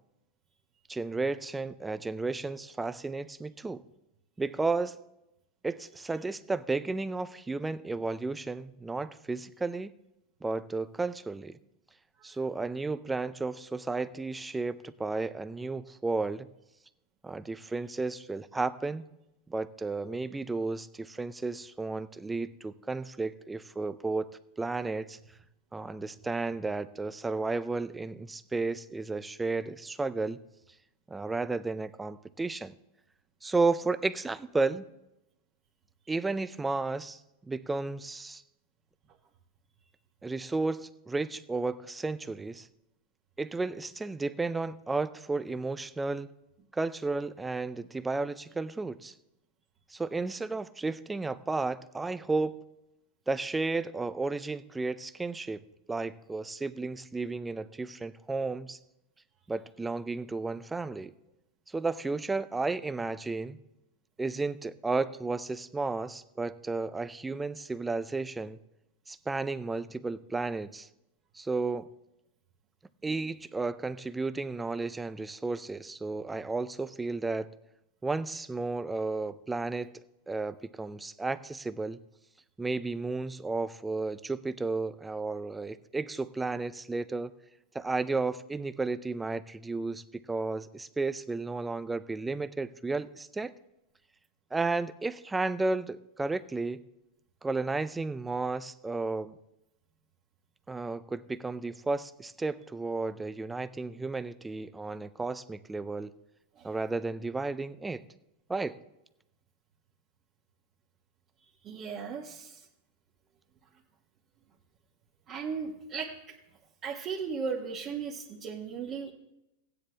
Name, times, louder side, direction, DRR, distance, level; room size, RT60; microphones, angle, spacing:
voice 1, 0.9-3.8 4.4-5.0 5.6-9.9 10.4-11.6 12.2-16.5 17.2-19.1 19.5-24.3 24.6-25.2 25.7-30.4 31.1-32.7 33.4-34.8 36.1-38.4 40.2-42.7 43.4-46.3 46.7-49.1 49.9-52.6 53.3-55.6 55.9-58.8 59.5-61.1 61.7-63.6 64.2-68.6 69.1-70.9 71.3-71.9 73.0-77.5 78.0-79.9 80.3-82.0 82.6-87.3 87.7-93.5 94.5-96.8 97.4-99.4 100.7-106.1 106.6-108.0 108.5-108.8, right 3 dB, 10° right, 13 dB, 0.4 m, -33 dB
voice 2, 111.6-112.6 115.3-116.1 116.8-119.1, right 6 dB, 30° right, -3 dB, 1.2 m, -36 dB
15.5 x 9.7 x 3.4 m, 0.90 s
supercardioid pair, 155°, 0 cm